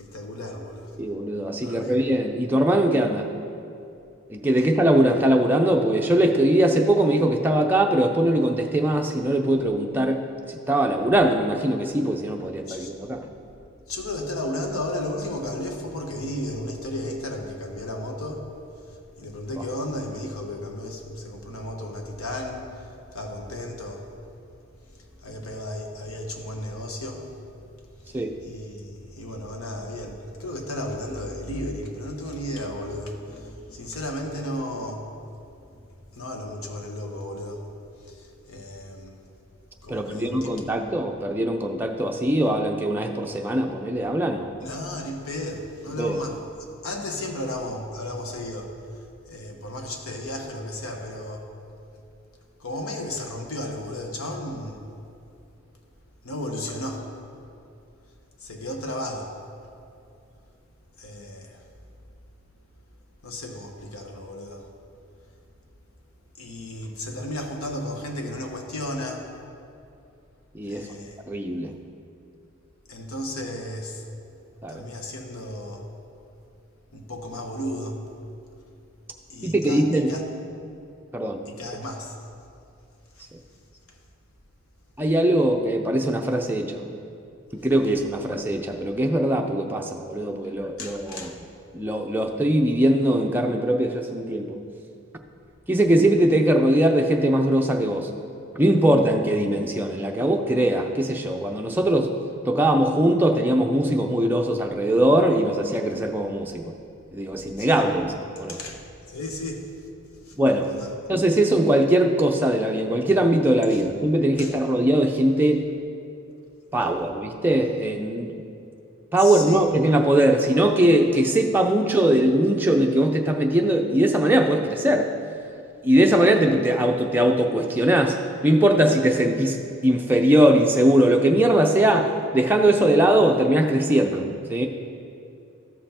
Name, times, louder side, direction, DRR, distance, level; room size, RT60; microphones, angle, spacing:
voice 1, 0.0-0.9 1.6-2.0 12.7-12.9 13.9-18.5 18.8-24.1 24.9-27.3 28.0-35.4 35.7-35.8 36.1-39.2 39.8-40.5 44.6-46.4 46.8-51.5 52.6-54.9 56.2-57.1 58.4-59.4 61.0-61.6 63.2-64.7 66.4-69.3 70.7-71.2 72.9-74.0 74.7-75.9 76.9-78.0 79.3-80.2 81.5-82.2 83.1-83.3 83.9-84.0 90.4-90.5 90.8-91.4 107.6-107.8 108.5-109.9 110.2-110.4 110.7-110.9 113.7-113.8 114.4-114.6 119.2-119.7, left 1 dB, 80° left, 3 dB, 1.1 m, -34 dB
voice 2, 1.0-3.3 4.3-13.2 28.1-28.4 39.9-44.5 46.0-46.2 70.5-70.9 71.3-71.7 74.6-74.8 79.4-80.2 81.1-81.4 83.3-83.4 85.0-86.9 87.5-91.3 91.7-94.6 95.7-98.1 98.6-102.1 102.5-106.7 107.1-108.6 110.4-110.7 111.1-115.7 116.7-118.4 119.1-125.1 125.8-128.2 128.4-134.7, right 1 dB, 10° right, 2 dB, 0.5 m, -21 dB
13.5 x 5.6 x 4.3 m, 2.5 s
head